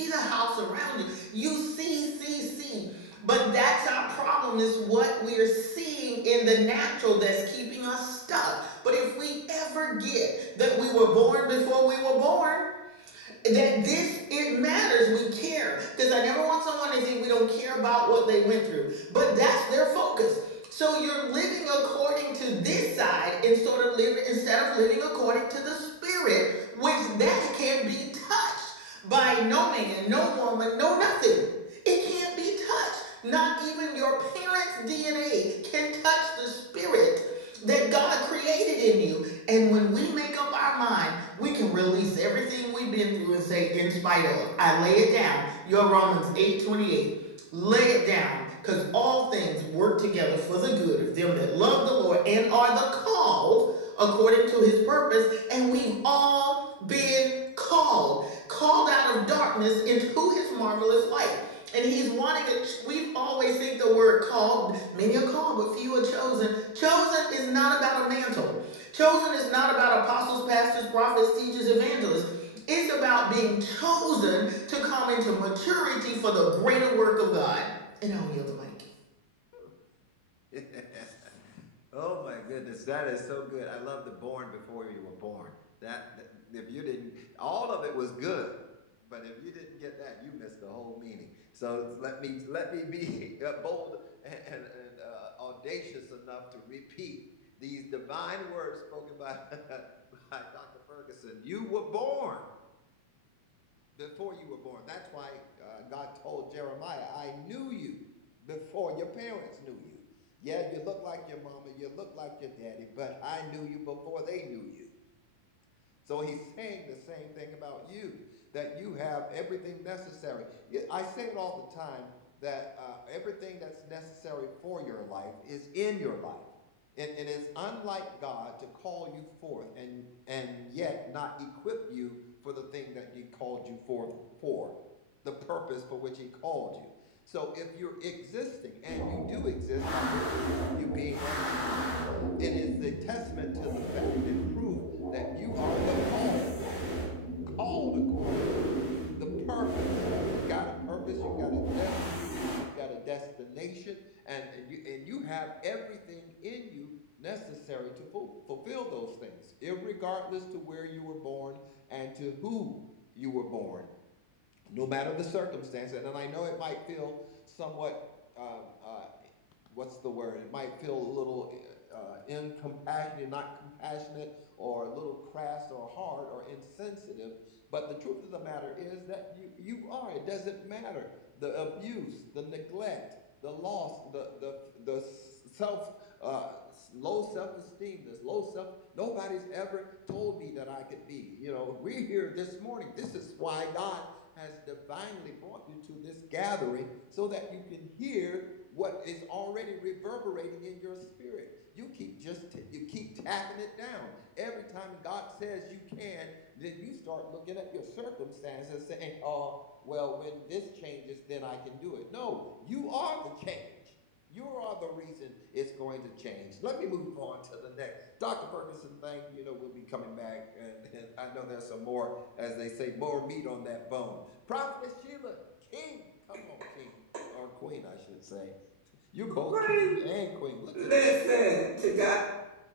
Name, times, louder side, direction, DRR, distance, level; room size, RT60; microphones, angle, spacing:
voice 1, 0.0-12.7 13.1-47.1 47.5-77.7 78.0-78.7, right 2 dB, 75° right, -1 dB, 2.3 m, -25 dB
voice 2, 80.5-81.6 81.9-85.5 85.8-88.5 89.0-91.3 91.5-97.2 97.6-99.8 100.1-102.4 104.0-108.0 108.4-110.0 110.4-114.9 116.1-118.2 118.5-122.1 122.4-126.4 127.0-132.2 132.4-134.1 134.4-134.7 135.2-136.9 137.3-144.8 145.1-146.5 146.8-147.0 147.6-148.8 149.2-154.0 154.3-156.9 157.2-161.6 161.9-162.7 163.2-163.9 164.7-167.1 167.5-167.9 168.4-169.1 169.7-174.3 174.6-181.1 181.4-183.0 183.4-188.7 188.9-189.8 190.1-194.0 194.4-196.9 197.1-198.4 198.7-201.5 201.7-204.1 204.4-206.3 206.6-209.5 209.8-213.8 214.3-217.9 218.2-222.1 222.4-224.2 224.5-225.4 225.7-227.0 227.3-228.5 229.1-231.2, left 7 dB, 80° left, 5 dB, 2.1 m, -39 dB
sound 1, 138.9-152.6, right 1 dB, 50° left, 1.7 m, -33 dB
voice 3, 229.5-230.0 230.7-232.1, right 3 dB, 45° right, -9 dB, 2.9 m, -26 dB
6.1 x 3.4 x 4.9 m, 0.98 s
omnidirectional pair, 3.7 m